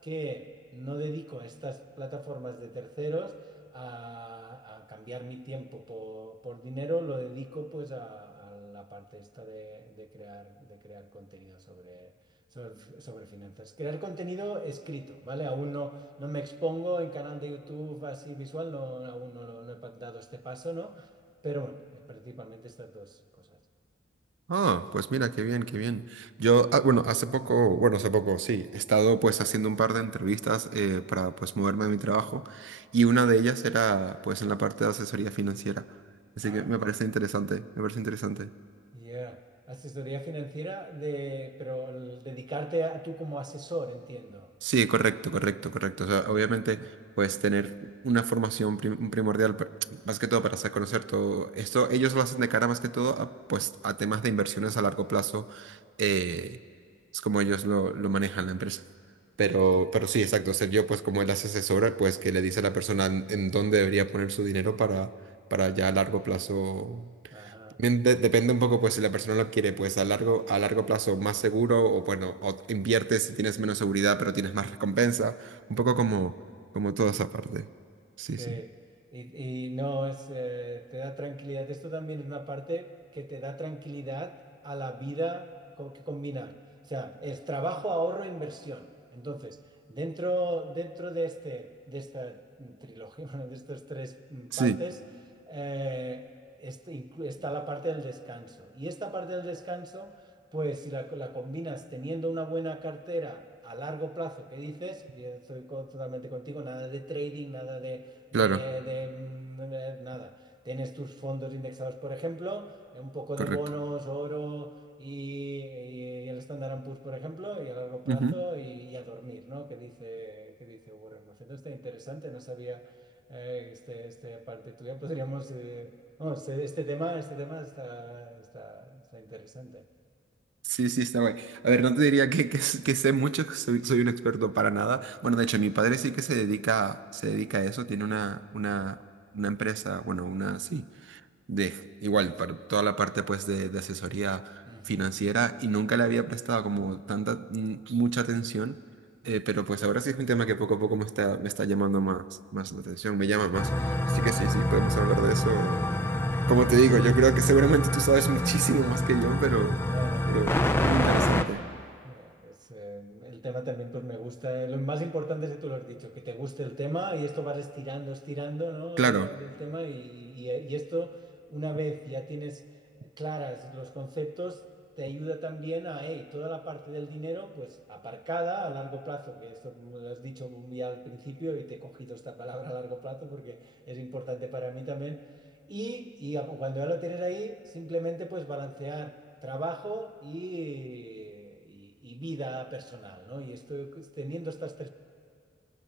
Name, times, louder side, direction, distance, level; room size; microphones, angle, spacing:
voice 1, 0.0-3.4 3.7-12.1 12.5-21.1 21.4-23.2 23.5-23.6 36.4-36.8 38.9-39.4 39.7-44.5 67.3-67.8 78.3-78.7 79.1-84.4 84.6-85.5 85.8-86.5 86.9-89.6 89.9-95.0 95.5-96.3 96.6-100.1 100.5-110.3 110.6-114.7 115.0-122.8 123.3-125.9 126.2-129.9 144.7-145.1 155.7-156.0 159.8-161.3 162.0-171.2 171.5-172.6 173.0-174.6 175.0-185.3 185.7-189.2 189.4-194.9, right 1 dB, 25° right, 0.7 m, -36 dB
voice 2, 24.5-35.8 36.4-38.5 44.6-46.9 47.2-56.6 57.2-58.8 59.4-65.1 65.5-67.1 67.8-76.3 76.7-77.7 78.2-78.6 94.5-94.8 108.3-108.6 113.4-113.6 118.1-118.4 130.7-139.0 139.3-140.8 141.1-141.2 141.5-144.5 144.9-148.8 149.2-152.3 152.5-155.8 156.5-159.8 160.3-161.6 169.0-169.3, right 5 dB, 85° right, 0.5 m, -26 dB
sound 1, 153.5-161.4, left 1 dB, 15° left, 0.6 m, -26 dB
25.5 x 24.0 x 4.5 m
head